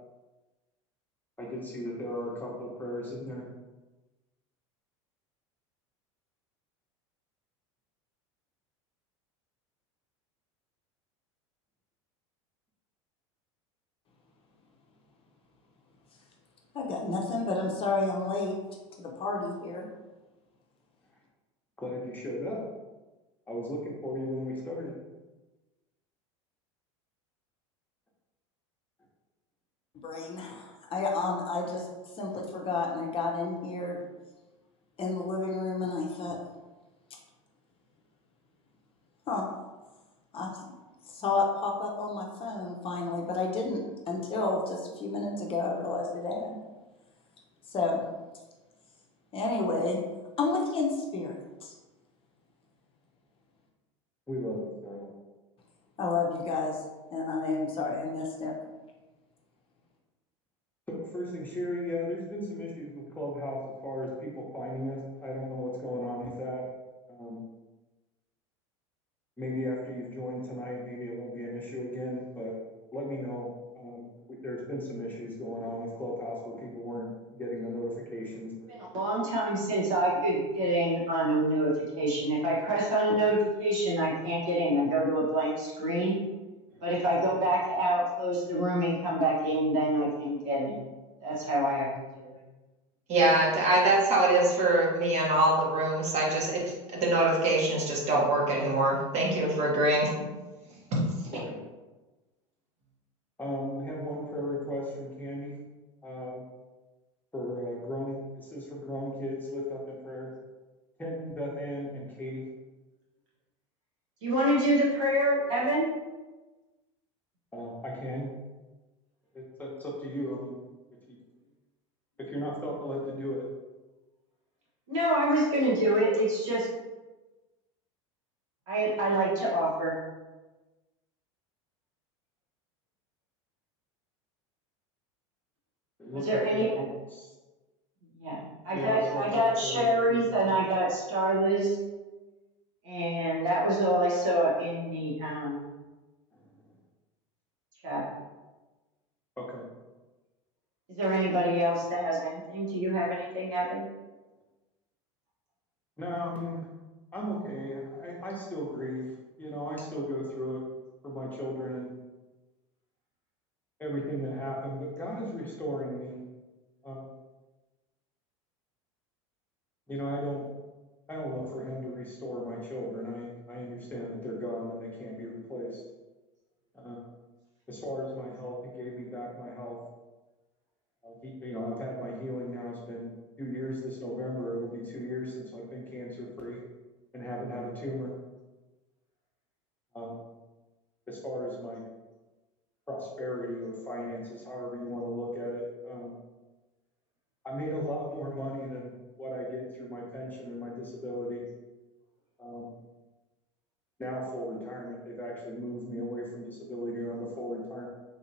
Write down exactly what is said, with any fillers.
I did see that there are a couple of prayers in there. I've got nothing, but I'm sorry I'm late to the party here. Glad you showed up. I was looking for you when we started. Brain. I um, I just simply forgot, and I got in here in the living room, and I thought, huh, I saw it pop up on my phone finally, but I didn't until just a few minutes ago. I realized it hadn't. So, anyway, I'm with you in spirit. We love you, Carol. I love you guys, and I am sorry I missed it. So first thing, Sherry, uh, there's been some issues with Clubhouse as far as people finding us. I don't know what's going on with that. Um, maybe after you've joined tonight, maybe it won't be an issue again, but let me know. Um, there's been some issues going on with Clubhouse where people weren't getting the notifications. It's been a long time since I could get in on a notification. If I press on a notification, I can't get in. I go to a blank screen. But if I go back out, close the room, and come back in, then I can get in. That's how I have to do it. Yeah, I, that's how it is for me in all the rooms. I just, it, the notifications just don't work anymore. Thank you for agreeing. Um, I have one prayer request from Candy um, for uh, grown. This is for grown kids. Lift up in prayer. Kenton, Beth Ann, and Katie. Do you want to do the prayer, Evan? Uh, I can. It's, it's up to you. I mean, if you if you're not felt led to do it. No, I was going to do it. It's just I I like to offer. Is there any? Yeah, I got I got Sherry's and I got Starla's, and that was all I saw in the um chat. Okay. Is there anybody else that has anything? Do you have anything, Evan? No, I mean, I'm okay. I, I still grieve. You know, I still go through it for my children and everything that happened, but God is restoring me. Um, you know, I don't, I don't look for Him to restore my children. I, I understand that they're gone and they can't be replaced. Um, as far as my health, He gave me back my health. Uh, he, you know, I've had my healing now. It's been two years this November. It'll be two years since I've been cancer-free and haven't had a tumor. Um, as far as my prosperity or finances, however you want to look at it, um, I made a lot more money than what I get through my pension and my disability. Um, now full retirement. They've actually moved me away from disability onto full retirement.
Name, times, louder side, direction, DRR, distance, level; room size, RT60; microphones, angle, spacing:
voice 1, 1.4-3.5 21.8-22.6 23.5-25.0 54.3-55.1 60.9-66.7 67.1-67.4 69.4-72.5 72.9-73.5 73.7-78.7 101.5-101.6 103.4-105.6 106.0-106.4 107.3-110.3 111.0-112.4 117.5-118.3 119.3-120.6 121.1-121.2 122.3-123.5 136.0-137.3 138.7-140.5 146.3-146.4 149.4-149.6 156.0-156.7 157.1-159.1 159.4-160.6 161.0-161.9 163.8-166.2 166.8-167.2 169.9-170.4 171.1-175.8 176.7-177.0 177.7-179.8 181.0-183.1 183.4-186.6 187.1-188.1 189.9-190.2 191.1-191.8 192.9-196.2 197.4-198.9 199.2-201.4 202.4-202.7 204.0-207.9, equal, 10° left, -4 dB, 1.0 m, -36 dB
voice 2, 16.7-18.5 19.0-19.8 29.9-31.9 32.2-34.0 35.0-36.4 39.3-39.4 40.3-40.5 41.1-46.6 47.7-48.0 49.3-50.0 50.4-51.3 51.6-51.7 56.0-56.8 57.1-58.5, left 3 dB, 35° left, 0 dB, 0.7 m, -31 dB
voice 3, 78.7-86.2 86.8-90.8 91.2-91.9 92.1-92.4 114.2-115.9 124.9-126.7 128.7-130.0 136.1-136.7 138.2-141.8 142.8-145.7 147.8-148.1 150.9-153.9, right 1 dB, 75° right, -5 dB, 1.3 m, -27 dB
voice 4, 93.1-96.6 96.9-100.1 100.9-101.4, right 2 dB, 45° right, -3 dB, 1.1 m, -24 dB
3.4 x 2.7 x 2.8 m, 1.1 s
hypercardioid pair, 85°, 16 cm